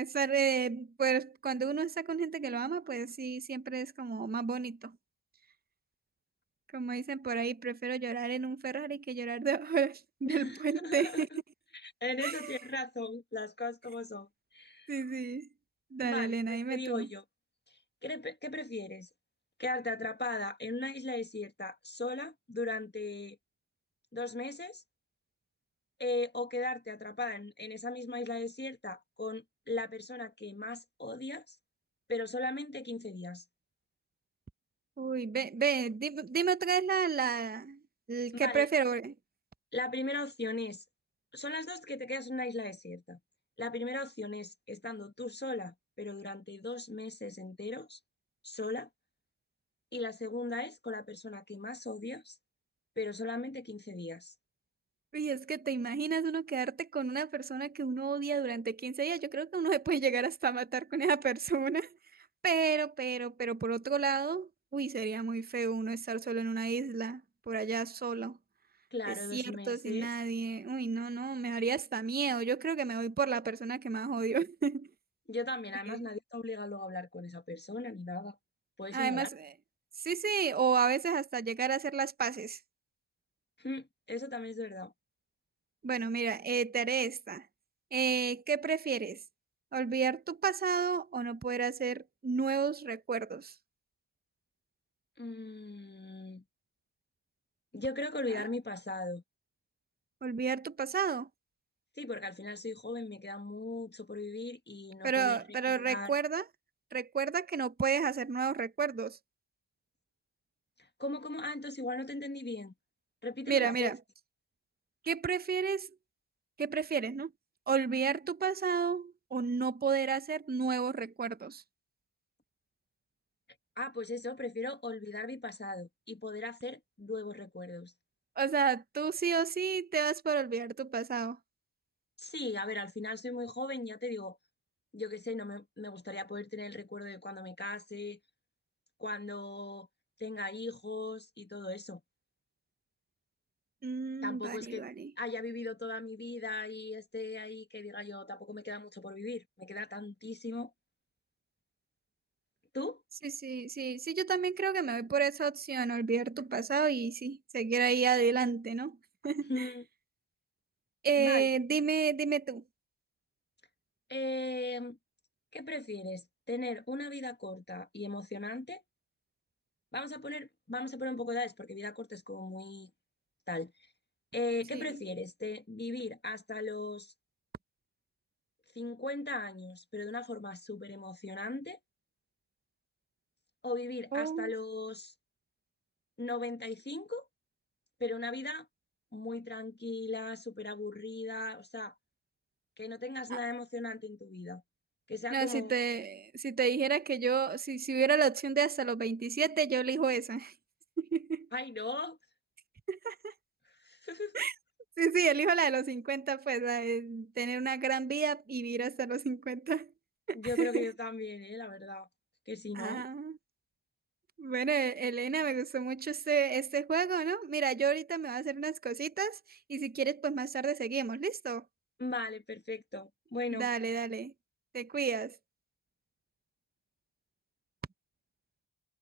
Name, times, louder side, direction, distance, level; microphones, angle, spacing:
voice 1, 0.0-4.9 6.7-11.3 12.2-12.5 14.9-15.5 15.9-17.1 35.0-37.8 38.1-39.1 55.1-61.9 62.4-67.2 67.5-68.4 69.1-74.9 75.9-76.0 78.9-79.5 80.0-82.6 85.8-87.4 87.9-89.2 89.7-93.5 98.3-98.5 100.2-101.3 105.0-106.4 106.9-109.2 113.5-114.0 115.0-115.9 116.6-117.3 117.7-121.6 128.4-131.4 143.8-145.1 153.2-159.0 159.2-159.7 161.0-162.6 174.7-174.8 184.1-184.5 193.3-193.4 195.3-200.5 201.0-201.5 202.9-203.3 204.3-204.5 205.0-209.9 210.3-210.8 212.7-213.4 214.4-221.6 223.5-224.3 224.7-225.4, right 6 dB, 20° right, 0.5 m, -31 dB
voice 2, 10.3-11.4 11.7-14.3 14.5-14.9 16.0-17.2 18.0-19.1 19.6-23.4 24.1-24.8 26.0-31.6 32.1-33.4 38.3-38.7 39.7-40.8 41.3-43.2 43.6-48.0 48.4-48.9 49.9-52.4 53.0-54.3 68.9-70.1 75.3-78.4 78.8-79.3 83.6-84.9 95.2-96.4 97.7-99.2 102.0-105.4 105.7-106.1 111.0-112.7 113.2-113.9 123.8-127.9 132.2-134.4 134.9-138.2 139.0-139.9 140.2-142.0 144.2-144.9 145.2-150.7 152.7-153.0 159.5-159.8 161.2-161.5 164.1-165.0 165.5-168.8 169.9-172.9 173.5-173.7 174.3-177.1 178.7-181.8 183.6-185.1 186.2-187.3 188.0-188.7 189.1-191.9 192.8-194.6 195.1-195.7 201.5-202.2 203.8-204.4 210.3-212.1 212.5-213.0 222.0-223.7, left 2 dB, 20° left, 1.6 m, -38 dB
wide cardioid pair, 70°, 49 cm